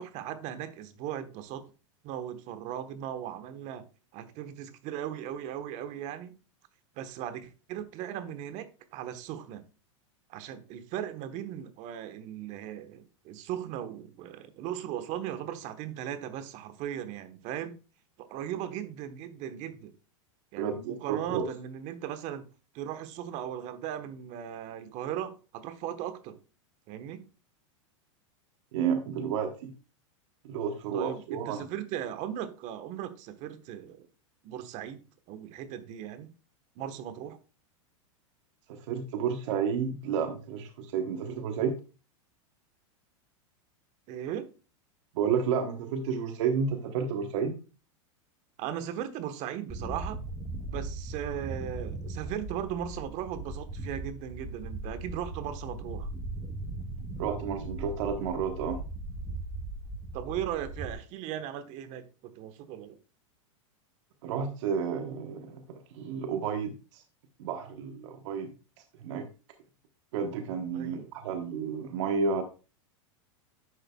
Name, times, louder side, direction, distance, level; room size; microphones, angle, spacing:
voice 1, 0.0-1.7 2.0-3.8 4.1-6.4 7.0-9.6 10.3-17.8 18.2-19.9 20.5-22.4 22.7-26.4 26.9-27.3 30.9-34.0 34.4-36.3 36.8-37.4 44.1-44.5 48.6-50.2 50.7-56.1 60.1-63.0 70.7-71.1, right 10 dB, 45° right, 1.2 m, -38 dB
voice 2, 20.6-21.5 28.7-29.7 30.4-31.7 38.7-41.7 45.1-47.6 57.2-58.8 64.2-67.0 67.4-68.5 69.0-69.3 70.1-72.4, right 6 dB, 65° right, 1.2 m, -31 dB
sound 1, 49.7-60.9, right 2 dB, 15° right, 1.6 m, -38 dB
10.5 x 6.5 x 2.3 m
hypercardioid pair, 115°, 16 cm